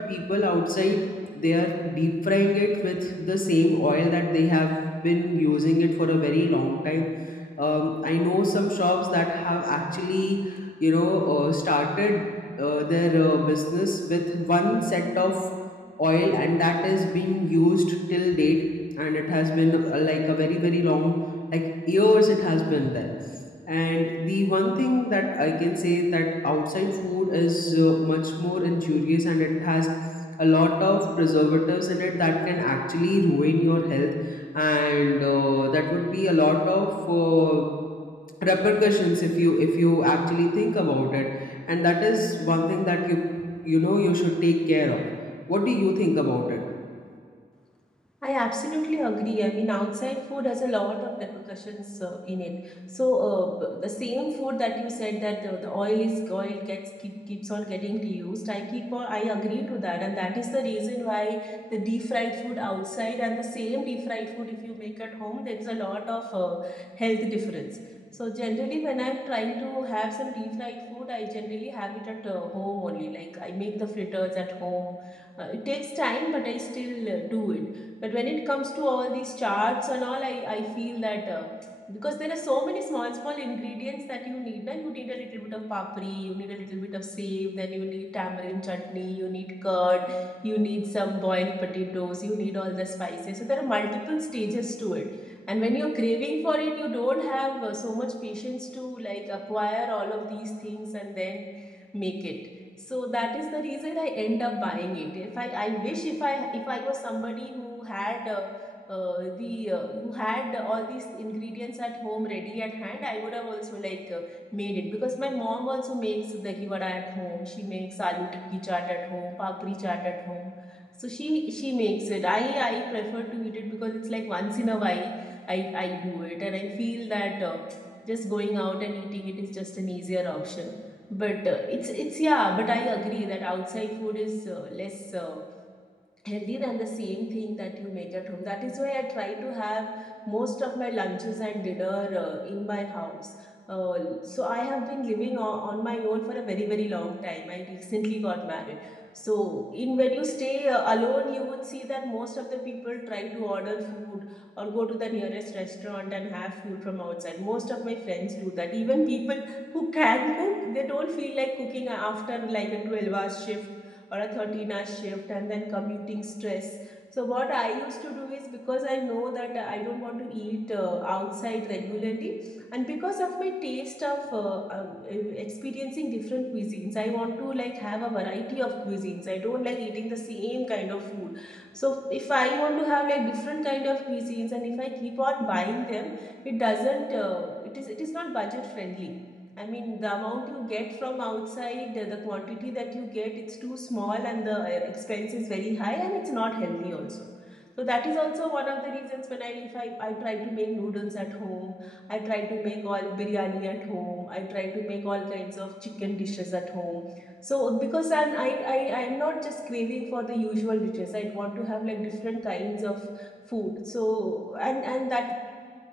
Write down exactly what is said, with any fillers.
People outside, they are deep frying it with the same oil that they have been using it for a very long time. um, I know some shops that have actually, you know uh, started uh, their uh, business with one set of oil, and that is being used till date, and it has been uh, like a very very long, like years it has been there. And the one thing that I can say, that outside food is uh, much more injurious, and it has a lot of preservatives in it that can actually ruin your health. And uh, that would be a lot of uh, repercussions if you if you actually think about it. And that is one thing that you you know you should take care of. What do you think about it? I absolutely agree. I mean, outside food has a lot of repercussions uh, in it. So, uh, the same food that you said that the, the oil is oil gets keep, keeps on getting reused. I keep on, I agree to that, and that is the reason why the deep fried food outside and the same deep fried food if you make at home, there is a lot of uh, health difference. So generally, when I'm trying to have some deep fried food, I generally have it at uh, home only. Like I make the fritters at home. Uh, it takes time, but I still uh, do it. But when it comes to all these charts and all, I, I feel that uh, because there are so many small, small ingredients that you need. Then you need a little bit of papri, you need a little bit of save, then you need tamarind chutney, you need curd, you need some boiled potatoes, you need all the spices. So there are multiple stages to it. And when you're craving for it, you don't have uh, so much patience to like acquire all of these things and then make it. So that is the reason I end up buying it. If I, I wish if I if I was somebody who had uh, uh, the uh, who had all these ingredients at home ready at hand, I would have also like uh, made it, because my mom also makes dahi vada at home. She makes aloo tikki chaat at home, papri chaat at home. So she she makes it. I I prefer to eat it because it's like once in a while I I do it, and I feel that uh, just going out and eating it is just an easier option. But uh, it's it's yeah. But I agree that outside food is uh, less uh, healthy than the same thing that you make at home. That is why I try to have most of my lunches and dinner uh, in my house. Uh, so I have been living on, on my own for a very very long time. I recently got married. So in when you stay uh, alone, you would see that most of the people try to order food or go to the nearest restaurant and have food from outside. Most of my friends do that. Even people who can cook, they don't feel like cooking after like a twelve hour shift or a thirteen hour shift and then commuting stress. So what I used to do is, because I know that I don't want to eat uh, outside regularly, and because of my taste of uh, um, experiencing different cuisines, I want to like have a variety of cuisines. I don't like eating the same kind of food. So if I want to have like different kind of cuisines, and if I keep on buying them, it doesn't. Uh, it is it is not budget friendly. I mean, the amount you get from outside, the the quantity that you get, it's too small, and the uh, expense is very high, and it's not healthy also. So that is also one of the reasons when I, if I, I try to make noodles at home, I try to make all biryani at home, I try to make all kinds of chicken dishes at home. So because I'm, I, I, I'm not just craving for the usual dishes, I want to have like different kinds of food. So, and, and that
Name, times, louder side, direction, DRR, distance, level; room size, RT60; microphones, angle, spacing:
voice 1, 0.1-1.0 1.3-7.1 7.6-12.2 12.6-15.3 16.0-18.7 19.0-21.2 21.5-23.1 23.7-29.9 30.4-37.7 38.4-43.3 43.6-45.0 45.5-46.6, left 1 dB, 50° left, 3 dB, 1.4 m, -23 dB
voice 2, 48.2-67.8 68.2-81.5 81.9-101.6 101.9-102.4 102.9-108.5 108.9-120.5 121.0-127.8 128.1-130.8 131.1-135.4 136.2-154.3 154.6-189.1 189.6-197.3 197.8-207.1 207.4-215.3, equal, 5° left, 4 dB, 1.0 m, -30 dB
12.5 x 8.2 x 4.9 m, 2.1 s
wide cardioid pair, 45°, 18 cm